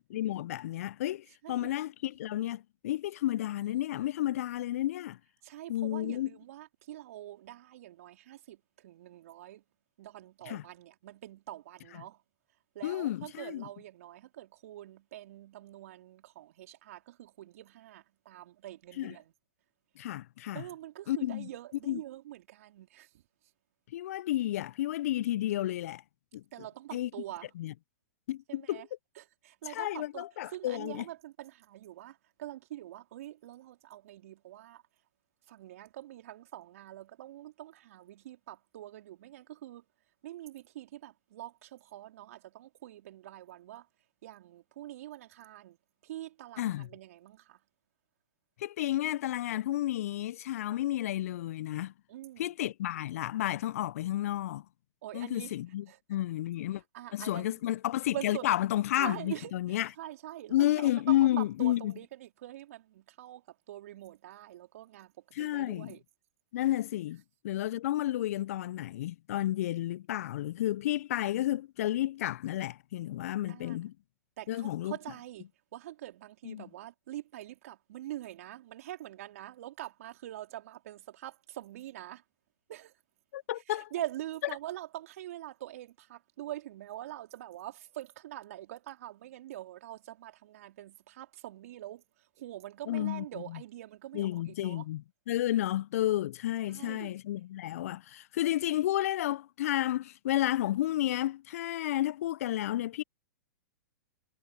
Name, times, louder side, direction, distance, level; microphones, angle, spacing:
voice 1, 0.1-5.2 5.7-6.3 10.5-10.6 12.8-13.6 19.0-19.2 20.0-20.6 21.1-21.5 21.9-22.0 23.9-26.0 26.3-26.4 26.9-27.1 27.6-27.7 28.3-28.9 29.7-31.0 46.6-46.9 48.6-51.9 52.4-54.6 55.1-56.8 57.1-59.9 60.5-61.9 65.4-66.0 66.5-73.9 74.5-75.0 76.4-76.6 83.3-83.9 92.9-93.6 94.1-103.0, left 14 dB, 60° left, 0.5 m, -31 dB
voice 2, 1.4-1.8 5.4-9.6 10.0-12.2 12.7-19.3 20.5-23.1 26.5-27.5 28.5-28.9 29.2-30.2 30.5-34.8 35.5-39.8 40.2-43.9 44.2-45.8 46.0-47.6 52.1-52.5 55.0-55.6 55.9-56.0 56.7-57.6 58.1-58.5 59.0-65.1 65.4-66.0 73.5-73.9 74.4-82.2 82.7-82.9 83.7-94.8 96.7-97.1, right 14 dB, 60° right, 3.8 m, -44 dB
hypercardioid pair, 110°, 9 cm